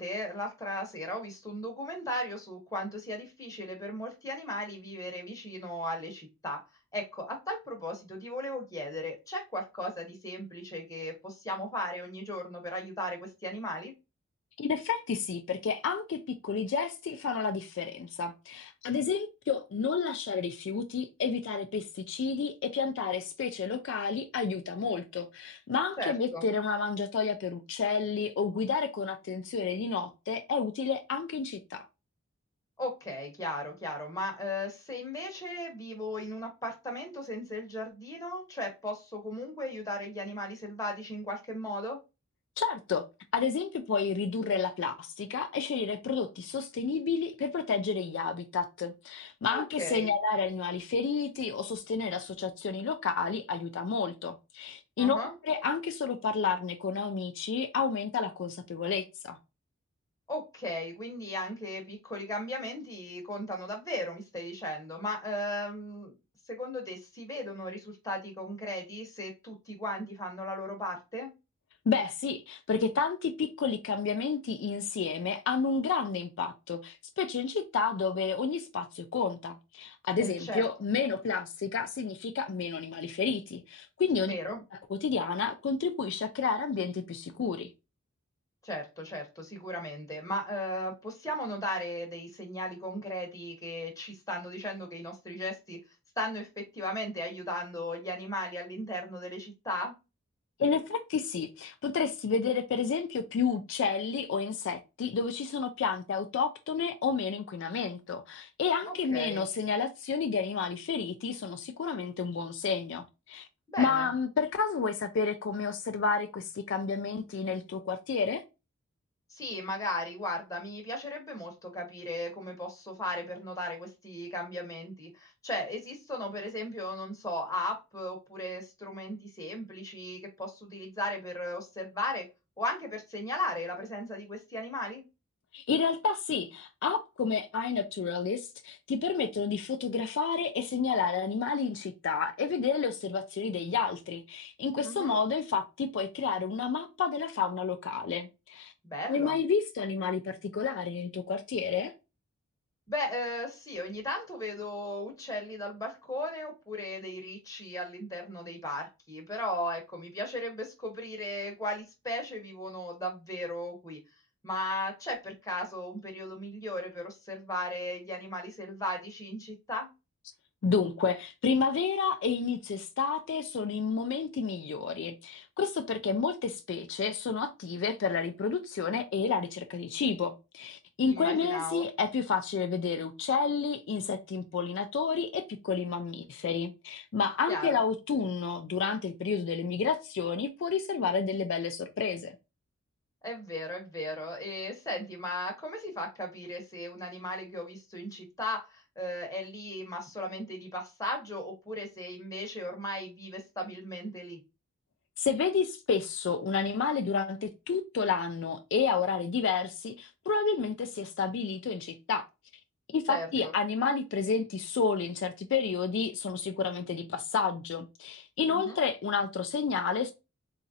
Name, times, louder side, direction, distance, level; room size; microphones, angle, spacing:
voice 1, 0.0-6.6 6.9-13.9 26.0-26.4 32.8-42.0 49.5-50.1 55.0-55.3 60.3-66.1 66.5-71.3 80.2-80.6 84.2-84.6 88.6-95.8 96.2-99.9 108.9-109.5 113.7-114.1 119.3-132.2 132.6-135.0 144.8-145.2 148.8-149.3 152.9-164.0 164.4-169.9 181.1-181.8 187.5-187.8 193.2-204.4 213.1-213.5 218.5-218.8, left 1 dB, 15° left, 0.8 m, -36 dB
voice 2, 14.6-31.9 42.6-43.0 43.3-59.4 71.9-84.3 84.9-87.7 100.6-113.5 113.8-118.4 135.5-148.7 149.1-151.9 170.6-192.3 205.2-212.3 212.9-220.1, left 5 dB, 60° left, 0.3 m, -30 dB
4.0 x 2.4 x 2.7 m
head